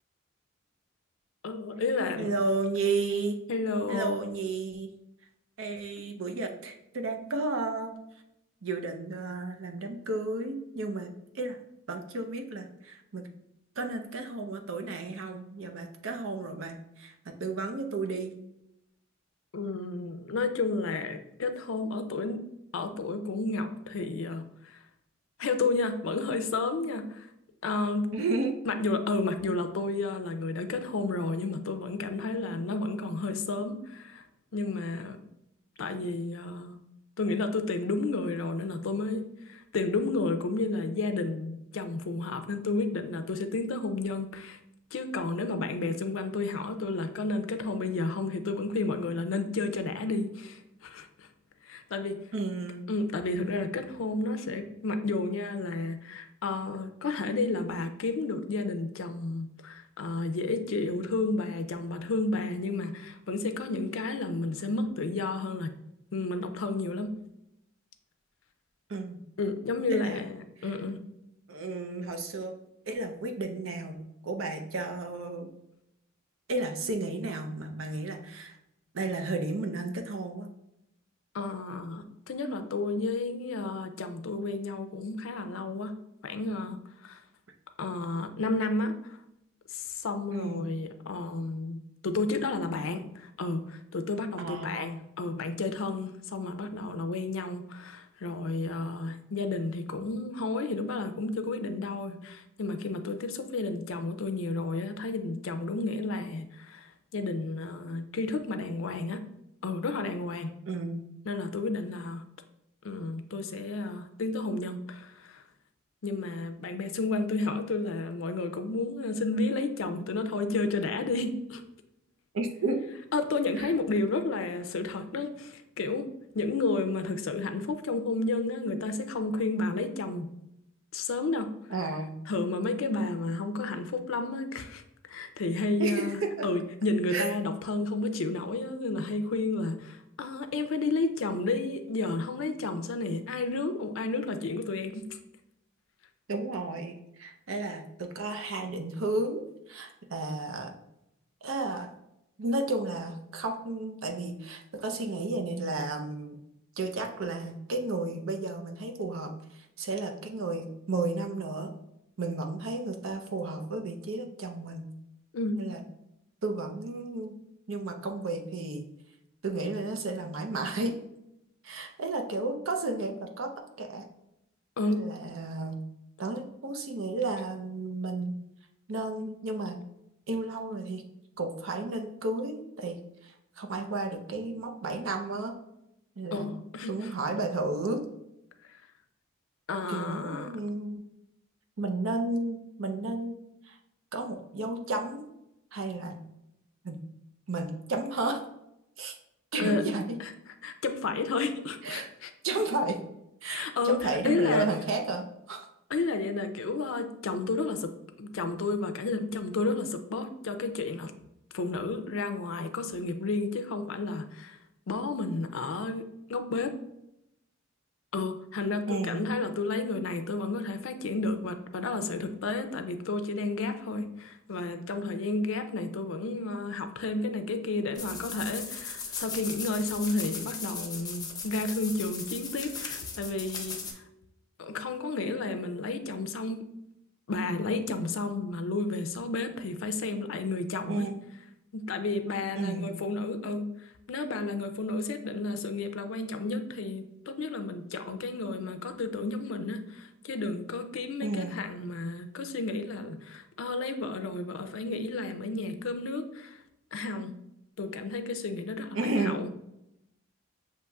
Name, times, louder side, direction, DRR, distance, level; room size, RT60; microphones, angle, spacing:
voice 1, 1.4-2.3 3.5-4.2 19.5-22.4 22.7-24.8 25.4-27.3 27.6-28.1 28.7-34.2 34.5-35.2 35.8-36.8 37.2-44.6 44.9-51.3 51.6-52.2 52.9-65.7 66.1-67.1 69.4-71.0 81.3-85.9 86.2-86.8 87.0-87.2 87.8-89.2 89.7-91.8 92.0-109.2 109.6-110.5 111.3-112.2 112.8-115.4 116.0-121.6 123.1-126.1 126.3-130.3 130.9-131.5 132.3-145.0 165.3-165.7 174.8-175.0 186.3-187.1 189.7-190.5 199.6-199.8 200.2-200.3 200.6-202.3 203.5-204.7 205.9-207.9 208.2-211.1 211.5-214.6 214.9-216.8 218.1-234.0 234.6-236.6 237.3-241.1 241.7-256.6 256.9-257.3 257.8-259.5, left 3 dB, 80° left, 7 dB, 0.5 m, -32 dB
voice 2, 2.2-3.4 3.9-4.9 5.6-7.9 8.6-11.6 11.9-13.2 13.8-18.3 28.1-28.5 52.3-52.9 68.9-69.2 69.9-70.2 71.5-72.5 72.9-75.5 76.5-78.6 78.9-80.5 90.3-90.7 94.4-94.9 110.7-111.0 122.3-122.8 123.6-123.7 131.7-132.1 135.8-136.5 137.1-137.3 146.3-150.7 151.4-151.9 152.4-156.4 156.8-161.7 162.2-164.9 165.5-165.8 166.4-167.4 167.7-168.9 169.4-171.0 171.6-174.1 174.8-175.8 176.2-178.4 178.9-179.8 180.3-181.0 181.4-185.6 186.2-186.5 186.9-188.0 189.9-191.0 191.8-193.4 193.7-193.8 194.1-195.3 195.7-196.2 196.8-197.0 197.5-198.4 199.0-199.2 199.5-200.2 201.8-202.1 202.4-203.0 203.4-205.7 218.9-219.3 240.8-241.2 242.5-242.9 251.2-251.6 258.9-259.4, right 2 dB, 85° right, 5 dB, 0.6 m, -33 dB
sound 1, 227.9-233.9, left 5 dB, 20° left, 0.6 m, -38 dB
6.8 x 2.9 x 2.3 m, 0.83 s
head